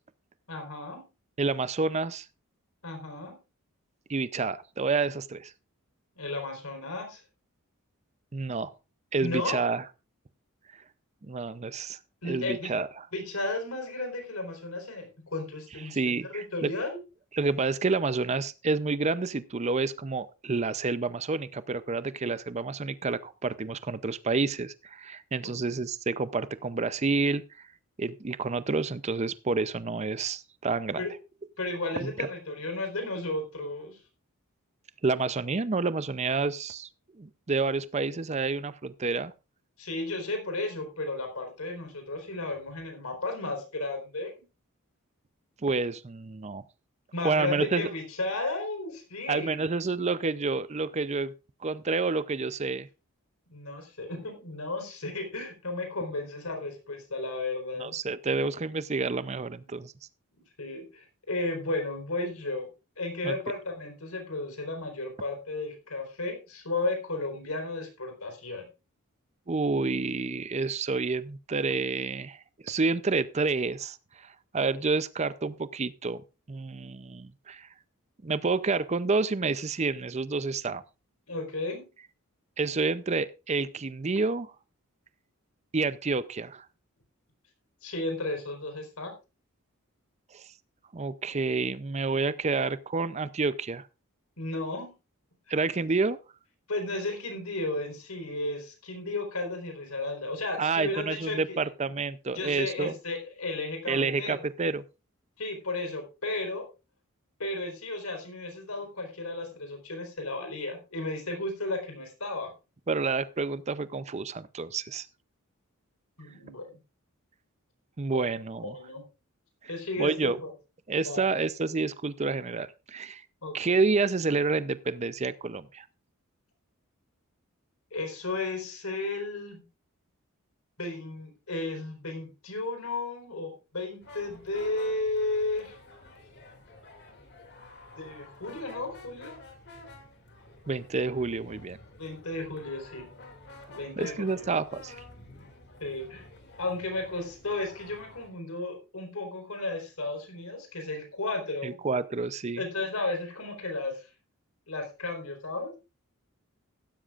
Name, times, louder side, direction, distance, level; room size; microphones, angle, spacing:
voice 1, 0.5-1.1 2.8-3.4 6.2-7.2 9.2-9.6 12.2-12.7 13.1-17.0 25.4-25.8 30.9-31.1 31.6-34.0 39.8-44.3 47.1-49.6 53.5-57.9 59.7-59.8 60.6-62.7 63.0-68.7 81.3-81.9 87.8-89.1 94.4-94.9 96.7-101.6 102.3-104.4 105.4-106.7 107.4-112.5 116.2-116.7 118.1-118.3 118.7-119.0 119.7-120.5 121.0-121.4 123.4-123.8 127.9-129.6 130.8-135.8 138.0-139.4 142.0-143.1 143.7-144.4 145.8-146.3 146.6-151.8 152.6-154.1 154.7-155.7, left 2 dB, 85° left, 4.3 m, -34 dB
voice 2, 1.4-2.3 4.1-5.5 8.3-8.7 9.1-9.8 11.3-12.0 12.2-13.1 15.8-16.7 17.3-27.7 28.0-31.0 32.0-32.3 35.0-36.9 37.2-39.3 45.6-46.6 47.2-47.9 49.3-51.3 51.6-52.9 57.8-59.9 63.2-63.3 69.5-72.4 72.6-74.0 74.2-76.2 76.5-77.7 78.2-80.8 82.6-84.5 85.7-86.6 90.3-90.4 90.9-93.8 95.5-96.2 100.6-103.0 103.9-104.8 112.9-115.1 118.0-118.8 119.6-119.7 120.0-120.4 120.9-123.2 123.5-125.9 140.7-141.8 144.0-145.0 151.6-152.6, right 4 dB, 30° right, 0.5 m, -29 dB
sound 1, 134.0-148.3, left 2 dB, 50° left, 2.5 m, -50 dB
15.0 x 12.5 x 2.5 m
head